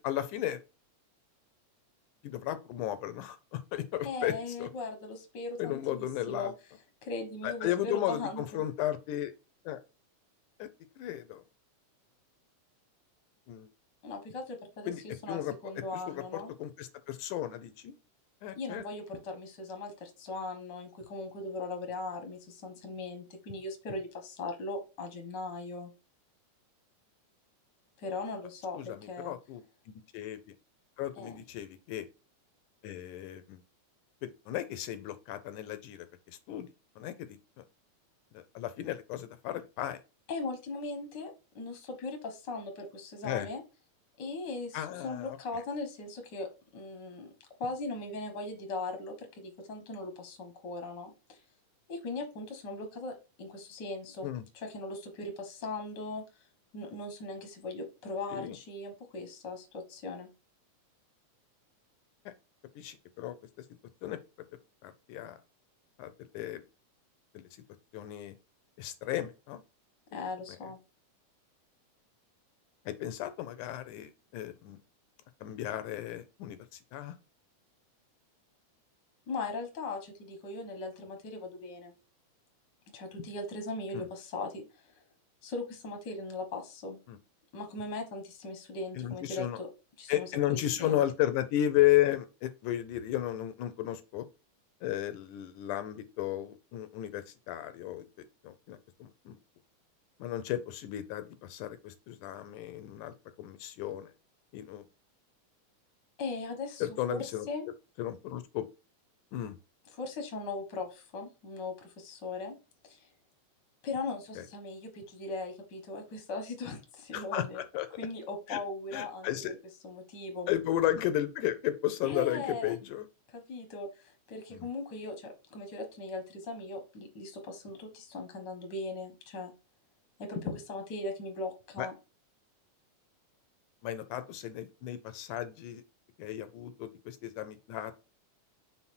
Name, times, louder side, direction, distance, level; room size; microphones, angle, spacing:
voice 1, 0.0-0.6 2.2-4.3 4.6-4.7 5.6-6.5 7.4-9.3 9.7-9.8 10.6-10.7 11.0-11.4 13.5-13.7 14.9-15.5 16.1-18.0 18.4-18.8 28.8-30.4 31.0-32.1 32.8-33.6 34.2-36.7 37.0-37.6 38.3-40.0 43.2-43.5 44.7-45.4 54.2-54.4 58.3-58.6 62.8-63.4 64.0-64.2 64.8-65.4 66.0-66.6 67.3-67.4 67.9-68.3 68.8-69.6 72.9-74.8 75.4-77.2 83.9-84.1 87.1-87.2 89.0-89.6 90.1-94.3 94.8-99.4 100.2-104.1 104.5-104.9 106.8-107.5 108.0-108.7 109.3-109.6 114.4-114.5 117.1-117.9 118.5-118.6 118.9-119.6 120.5-123.1 124.5-124.7 131.8-131.9 133.8-135.8 136.2-138.0, left 13 dB, 80° left, 2.1 m, -34 dB
voice 2, 4.0-6.5 7.0-8.6 14.0-16.5 18.6-25.9 28.0-29.3 31.2-31.4 40.3-43.6 44.2-47.3 47.6-51.4 51.9-54.3 54.6-56.2 56.7-60.3 70.1-70.8 79.3-81.9 82.9-84.6 85.4-87.0 87.5-89.7 90.0-91.0 106.2-107.6 110.0-112.5 112.8-113.1 113.8-117.6 118.0-119.3 119.8-120.5 122.0-122.8 123.3-129.5 130.2-131.9, left 3 dB, 50° left, 1.4 m, -39 dB
5.6 x 4.0 x 4.4 m
omnidirectional pair, 3.6 m